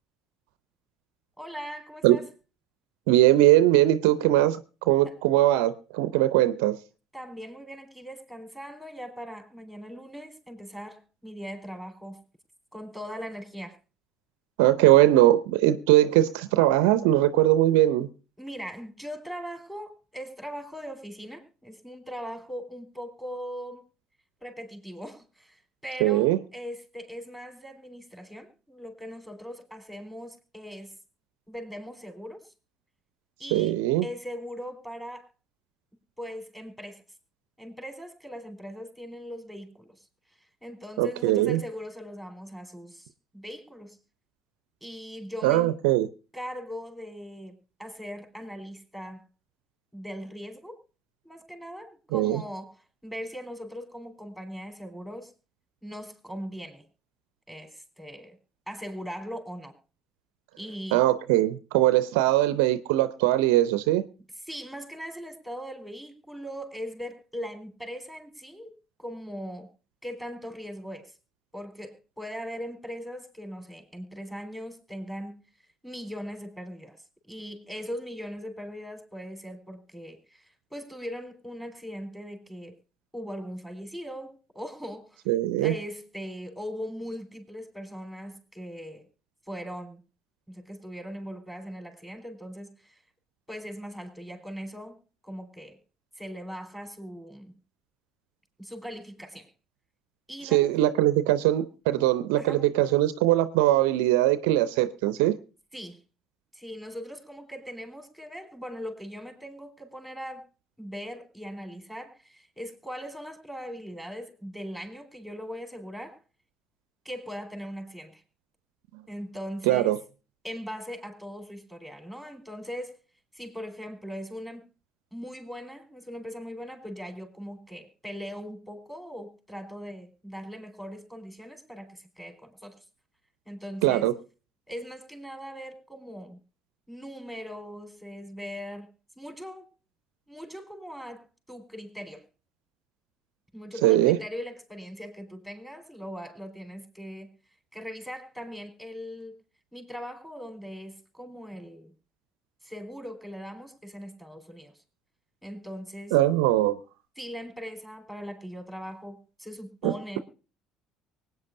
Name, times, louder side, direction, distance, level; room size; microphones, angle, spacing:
voice 1, 1.4-2.3 5.0-5.1 7.1-12.2 12.7-13.8 18.4-23.9 24.4-30.9 31.5-32.5 33.4-33.7 34.0-35.3 36.2-37.0 37.6-39.9 40.6-44.0 44.8-45.8 46.3-49.2 49.9-50.8 51.2-55.3 55.8-56.9 57.5-58.4 58.7-59.8 60.6-61.0 64.5-68.7 69.0-69.7 70.0-71.1 71.5-75.4 75.8-77.0 77.3-82.7 83.1-85.2 85.6-89.1 89.5-90.0 90.5-92.9 93.5-95.8 96.2-97.5 98.6-99.5 100.3-100.7 102.4-102.9 105.7-106.0 106.5-110.4 110.8-116.2 117.0-118.2 119.1-120.0 120.4-123.0 123.3-124.7 125.1-132.8 133.5-134.1 134.7-136.4 136.9-138.9 139.2-139.7 140.3-142.2 143.5-147.3 147.7-149.4 149.7-151.9 152.6-154.7 155.4-156.2 157.2-160.2, equal, 5° left, 4.3 m, -40 dB
voice 2, 3.1-4.6 4.9-6.8 14.6-18.1 26.0-26.4 33.5-34.1 41.0-41.6 45.4-46.1 52.1-52.4 60.9-64.0 85.3-85.7 100.5-105.4 119.7-120.0 133.8-134.1 143.8-144.2 156.1-156.8 159.8-160.2, right 14 dB, 70° right, 0.5 m, -21 dB
24.0 x 9.2 x 2.6 m
hypercardioid pair, 55°, 0 cm